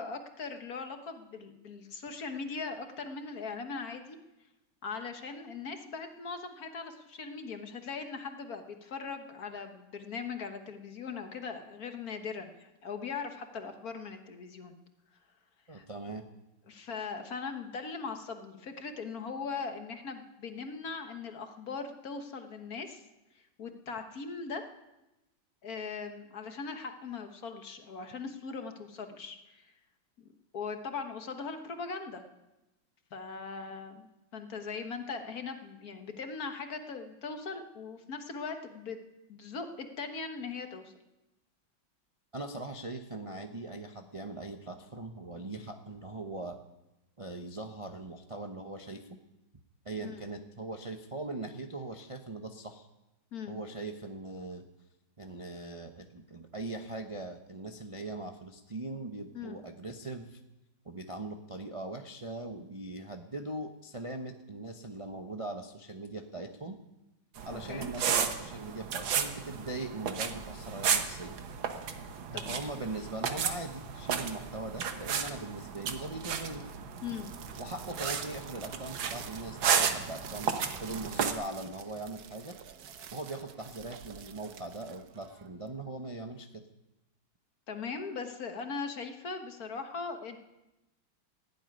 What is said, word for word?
اكتر له علاقة بال- بالسوشيال ميديا اكتر من الاعلام العادي، علشان الناس بقت معظم حياتها على السوشيال ميديا. مش هتلاقي ان حد بقى بيتفرج على برنامج على التلفزيون او كده غير نادرا يعني، او بيعرف حتى الاخبار من التلفزيون. آه، تمام. ف... فانا ده اللي معصبني، فكرة ان هو ان احنا بنمنع ان الاخبار توصل للناس، والتعتيم ده آم، علشان الحق ما يوصلش او عشان الصورة ما توصلش، وطبعا قصادها البروباجندا. ف... فانت زي ما انت هنا يعني بتمنع حاجة ت- توصل، وفي نفس الوقت بتزق التانية ان هي توصل. انا صراحة شايف ان عادي اي حد يعمل اي بلاتفورم هو ليه حق ان هو آه، يظهر المحتوى اللي هو شايفه، ايا مم. كانت. هو شايف، هو من ناحيته هو شايف ان ده الصح. هو مم. شايف ان ان ال- ال- اي حاجه، الناس اللي هي مع فلسطين بيبقوا مم. اجريسيف وبيتعاملوا بطريقه وحشه وبيهددوا سلامه الناس اللي موجوده على السوشيال ميديا بتاعتهم، علشان اوكي. الناس اللي على السوشيال ميديا بتاعتهم بتتضايق من ده وبتأثر عليها نفسيا. طب فهم بالنسبه لهم عادي شيل المحتوى ده، لان انا بالنسبه لي ده بيضرني. مم. وحقه كمان يقفل الاكونت بتاعت الناس. لو حد اكونت فضل مصر على ان هو يعمل حاجه، وهو بياخد تحذيرات من الموقع ده او البلاتفورم ده ان هو ما يعملش كده. تمام، بس انا شايفة بصراحة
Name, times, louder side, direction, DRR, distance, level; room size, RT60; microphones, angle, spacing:
voice 1, 0.0-4.2 4.8-14.8 15.7-15.8 16.7-23.0 23.6-24.6 25.6-29.7 30.5-32.2 33.1-34.1 34.3-39.0 39.3-40.9 50.0-50.2 53.3-53.5 59.3-59.6 67.5-67.9 72.3-72.5 77.0-77.3 87.7-90.4, left 5 dB, 50° left, 6 dB, 1.6 m, -40 dB
voice 2, 15.7-16.2 42.3-46.6 47.2-49.1 49.8-52.9 53.5-54.7 55.2-60.4 60.8-66.8 67.4-71.4 72.2-76.7 77.6-82.5 83.1-86.6, right 2 dB, 40° right, 4 dB, 0.4 m, -40 dB
sound 1, 67.4-81.3, right 7 dB, 75° right, 1.9 m, -33 dB
sound 2, 75.5-85.8, right 8 dB, 60° right, 1.3 m, -49 dB
16.5 x 8.4 x 9.7 m, 0.98 s
omnidirectional pair, 2.2 m